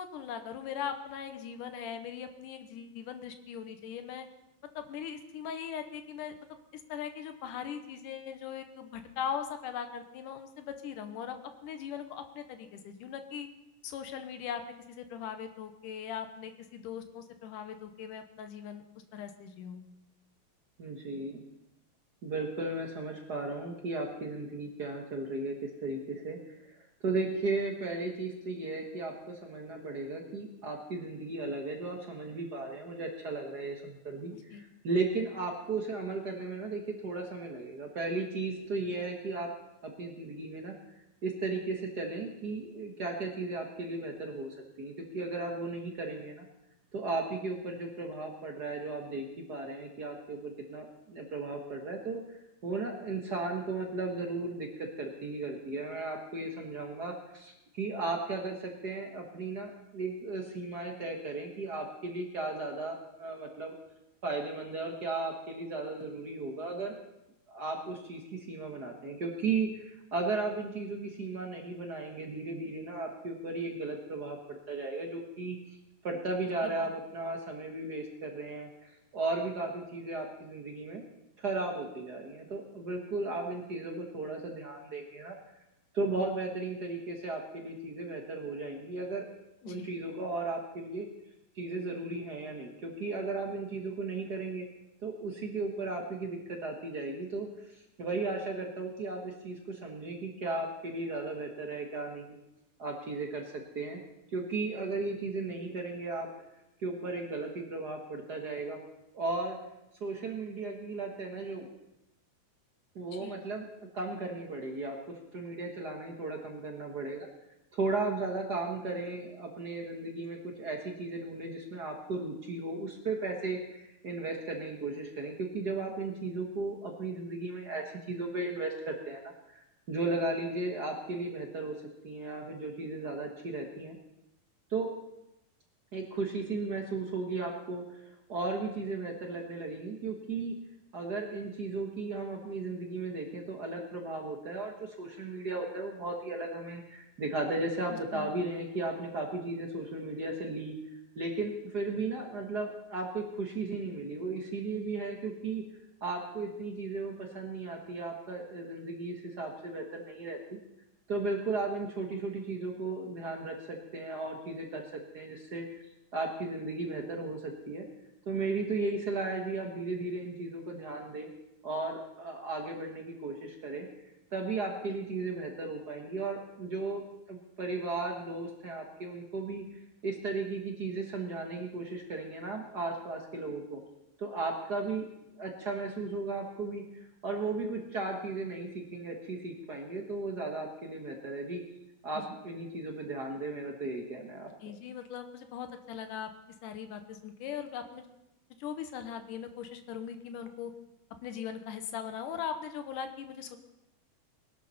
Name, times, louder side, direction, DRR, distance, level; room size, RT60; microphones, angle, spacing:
voice 1, 0.0-4.3 4.8-6.4 6.7-11.4 11.6-13.5 13.8-14.6 14.9-18.8 19.1-19.8 34.3-34.6 76.6-76.7 89.6-89.9 113.1-113.4 147.9-148.3 174.9-175.0 194.6-196.3 196.6-198.1 198.6-200.7 201.2-203.6, left 8 dB, 80° left, 8 dB, 2.5 m, -40 dB
voice 2, 20.8-21.4 22.2-26.8 27.0-39.5 39.8-40.7 41.2-46.5 46.9-63.7 64.2-67.0 67.5-75.6 76.0-81.0 81.4-85.4 85.9-89.3 89.7-91.1 91.5-94.7 95.0-102.4 102.8-104.0 104.3-106.3 106.8-108.8 109.1-109.6 110.0-111.7 112.9-113.7 113.9-117.3 117.7-131.7 132.0-134.0 134.7-134.9 135.9-138.0 138.3-140.5 140.9-150.8 151.1-155.6 156.0-160.6 161.1-165.7 166.1-167.8 168.3-171.3 171.6-173.9 174.3-179.6 180.0-183.8 184.2-185.0 185.4-191.6 192.0-194.5, right 3 dB, 60° right, 2 dB, 1.0 m, -35 dB
20.0 x 12.0 x 4.2 m, 0.89 s
omnidirectional pair, 3.8 m